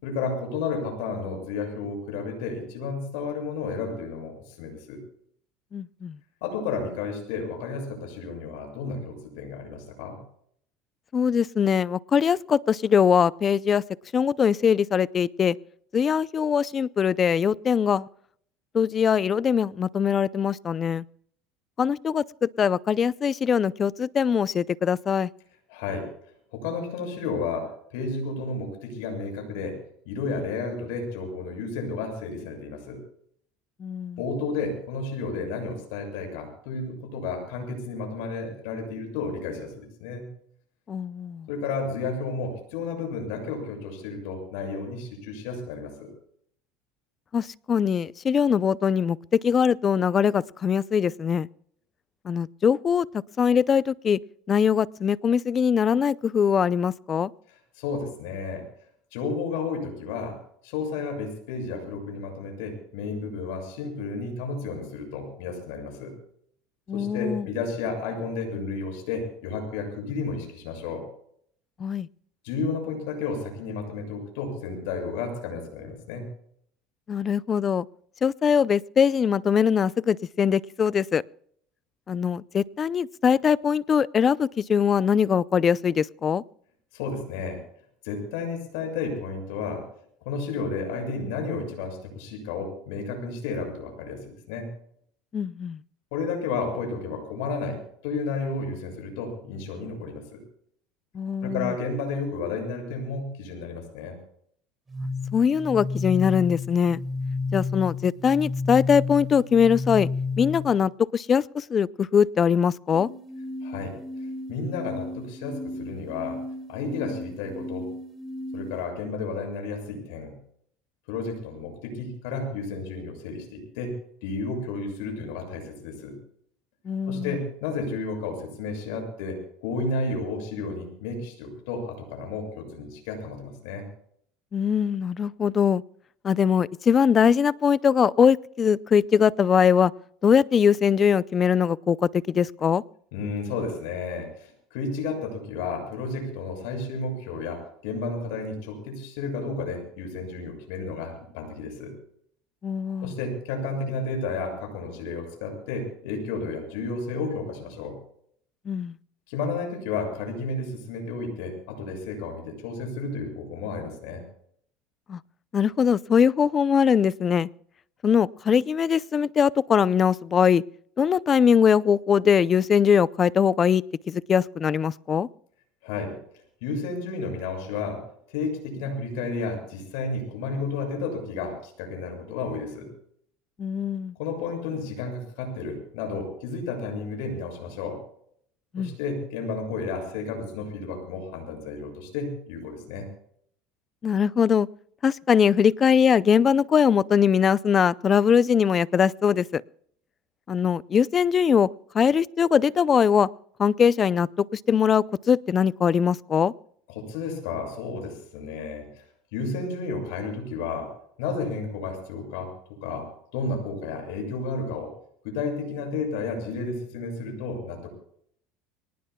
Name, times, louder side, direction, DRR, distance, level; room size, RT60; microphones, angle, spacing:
voice 1, 0.0-5.0 6.4-10.2 25.7-26.1 26.5-29.8 30.1-33.0 34.2-40.3 41.5-46.1 57.7-58.7 59.1-66.2 66.9-71.1 72.4-76.3 86.9-87.6 88.0-89.8 90.3-94.7 96.1-100.4 101.4-104.2 113.6-114.0 114.5-116.4 116.7-117.9 118.5-120.4 121.1-123.9 124.2-126.2 127.1-133.9 143.1-152.0 153.0-158.0 159.3-164.2 175.8-176.2 176.6-182.9 184.2-188.0 188.8-193.1 206.9-209.0 209.3-210.9 211.2-212.5 212.8-214.9 215.2-217.9, left 4 dB, 85° left, 4 dB, 7.2 m, -32 dB
voice 2, 5.7-6.2 11.1-13.8 14.1-15.6 15.9-18.1 18.7-21.0 21.8-25.3 33.8-34.2 40.9-41.5 47.3-51.5 52.2-53.1 53.4-54.2 54.5-57.3 66.9-67.5 71.8-72.1 77.1-77.9 78.2-81.2 82.1-86.4 95.3-95.8 101.1-101.7 105.3-107.0 107.5-110.1 110.4-113.1 126.9-127.4 134.5-135.8 136.2-139.9 140.2-142.8 152.6-153.1 158.7-158.9 165.1-165.2 165.5-167.5 168.0-170.6 171.0-175.3 183.6-184.1 188.7-189.0 194.0-194.7 195.0-199.6 200.5-201.7 201.9-203.3 203.6-206.5, left 7 dB, 30° left, 20 dB, 0.5 m, -22 dB
sound 1, 104.9-110.9 112.9-118.9, left 3 dB, 15° right, 4.1 m, -32 dB
25.0 x 19.0 x 2.3 m, 0.65 s
supercardioid pair, 125°, 0 cm